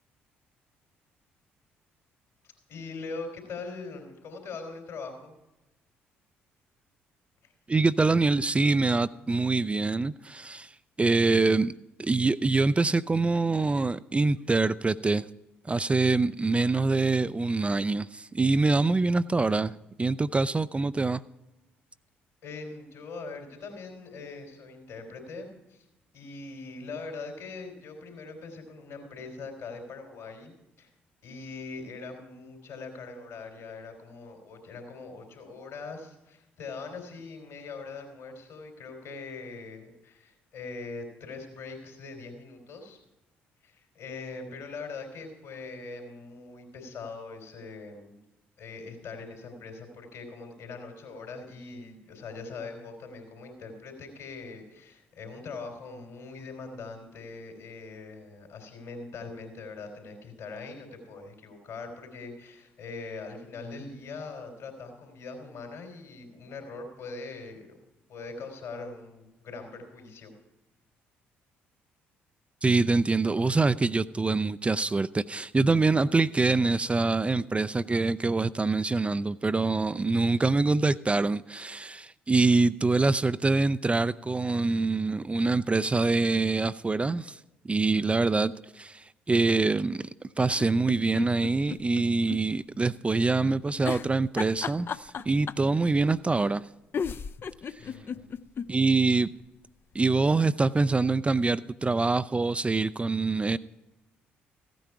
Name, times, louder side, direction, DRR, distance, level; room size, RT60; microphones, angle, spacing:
voice 1, 2.7-5.4 22.4-25.8 26.1-30.9 31.2-43.0 43.6-48.2 48.6-67.7 68.1-70.3 97.8-98.3, left 4 dB, 65° left, 3 dB, 3.3 m, -42 dB
voice 2, 7.7-10.7 11.0-11.7 12.0-15.2 15.7-19.7 20.0-21.2 72.6-87.4 87.6-90.1 90.4-96.6 98.7-99.3 99.9-103.6, right 3 dB, 20° right, 13 dB, 0.4 m, -25 dB
sound 1, 90.5-92.4 92.7-92.8 93.8-95.7 96.6-96.7 96.9-98.7 99.1-99.2 99.4-99.5, left 6 dB, 40° left, 0.4 m, -34 dB
15.0 x 9.2 x 4.7 m, 0.97 s
hypercardioid pair, 45°, 6 cm